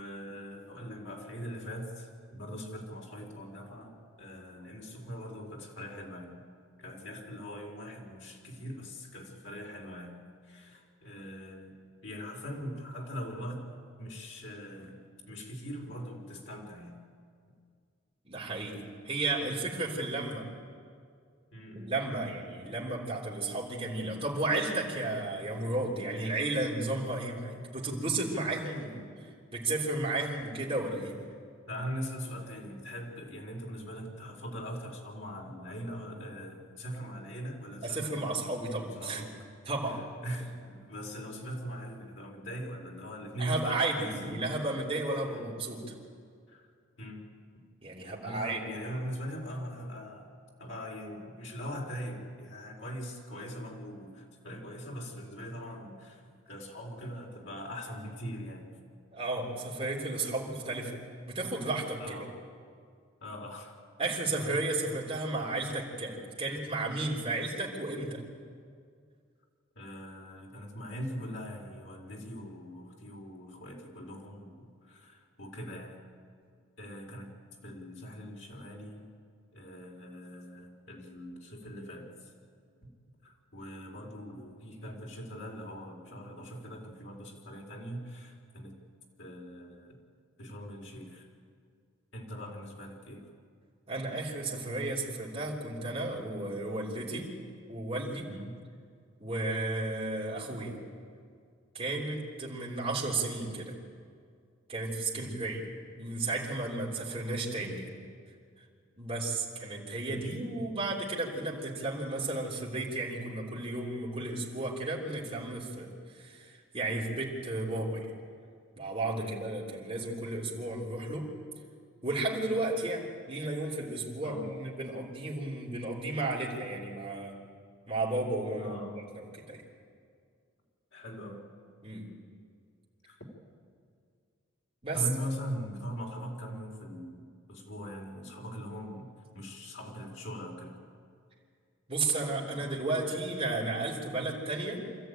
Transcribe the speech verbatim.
أقول لك بقى في العيد اللي فات برضه سافرت مصايف أو الجامعة، آه، لأن السخنة برضه كانت سفرية حلوة يعني. كانت يخت اللي هو يوم واحد مش كتير، بس كانت سفرية حلوة يعني. آه، يعني عارفين حتى لو الوقت مش آه، مش كتير برضه بتستمتع يعني. ده حقيقي، هي الفكره في اللمه. مم. اللمه يعني اللمه بتاعت الاصحاب دي جميله. طب وعيلتك يا يا مراد، يعني العيله نظامها ايه معاك؟ بتتبسط معاهم؟ بتسافر معاهم وكده ولا ايه؟ تعال نسأل سؤال تاني. بتحب يعني أنت بالنسبة لك تفضل أكتر صحاب مع العيلة، آه، تسافر مع العيلة ولا تسافر اسافر مع اصحابي مع طبعا. صحابك؟ طبعا. بس لو سافرت مع عيلتك هتبقى متضايق ولا اللي هو الاتنين هبقى بالنسبة لك عادي يعني، كويسين؟ لا هبقى متضايق ولا هبقى مبسوط. مم. يعني هبقى أنا عادي. يعني أنا بالنسبة لي هبقى هبقى هبقى يعني مش اللي هو هتضايق يعني، كويس كويسة برضه، سفرية كويسة، بس بالنسبة لي طبعا كأصحاب وكده هتبقى أحسن بكتير يعني. اه، سفرية الاصحاب مختلفة، بتاخد راحتك كده. اه اه. اخر سفرية سافرتها مع عيلتك كانت مع مين في عيلتك وامتى؟ آه، كانت مع عيلتي كلها يعني، والدتي وأختي وإخواتي كلهم وكده يعني. آه، كانت في الساحل الشمالي، آه، الصيف اللي فات. وبرضو في كان في الشتاء ده اللي هو في شهر حداشر كده، كان في برضه سفرية تانية كانت في في شرم الشيخ. انت بقى بالنسبة لك ايه؟ انا اخر سفرية سافرتها كنت انا ووالدتي ووالدي مم. واخويا. كانت من عشر سنين كده، كانت في اسكندرية. من ساعتها ما ما تسافرناش تاني يعني. بس كانت هي دي، وبعد كده بقينا بنتلم مثلا في البيت. يعني كنا كل يوم كل اسبوع كده بنتلم في، يعني في بيت بابا يعني، مع بعض كده. كان لازم كل اسبوع نروح له. ولحد دلوقتي يعني لينا يوم في الاسبوع اه بن- بنقضيهم بنقضيه مع عيلتنا، يعني مع مع بابا وماما اه. واخواتنا وكده يعني. حلو أوي. مم. طب انت بس مثلا بتقعد مع اصحابك كام يوم في الأسبوع يعني؟ اصحابك اللي هم مش اصحابك اللي في الشغل او كده. بص، انا انا دلوقتي ن- نقلت بلد تانية.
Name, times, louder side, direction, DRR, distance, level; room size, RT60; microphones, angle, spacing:
voice 1, 0.0-6.4 6.8-11.8 12.0-13.7 14.0-15.0 15.3-17.0 21.5-21.9 31.7-38.7 39.0-39.3 39.9-44.4 45.3-45.5 46.5-46.7 47.0-47.3 48.2-50.3 50.6-58.7 62.0-62.3 63.2-63.8 69.8-76.0 76.8-77.3 77.6-79.1 79.5-82.3 82.8-82.9 83.2-88.8 89.2-90.0 90.4-91.3 92.1-93.2 98.3-98.6 105.1-105.3 110.0-110.7 119.1-119.4 124.2-124.5 128.6-129.0 130.9-131.4 133.0-133.2 134.9-140.8, equal, 65° left, 0 dB, 3.9 m, -41 dB
voice 2, 18.2-20.5 21.7-29.1 29.5-31.2 37.8-39.3 39.6-40.0 43.4-45.9 47.8-48.6 59.1-61.0 61.3-62.3 64.0-68.2 93.9-97.4 97.7-98.3 99.2-100.8 101.7-103.7 104.7-105.6 106.0-107.9 109.0-118.1 118.8-121.3 122.0-127.4 127.9-128.8 129.1-129.6 131.8-132.1 134.8-135.0 141.9-144.8, right 2 dB, 30° right, -4 dB, 3.4 m, -33 dB
25.5 x 14.0 x 9.2 m, 2.2 s
head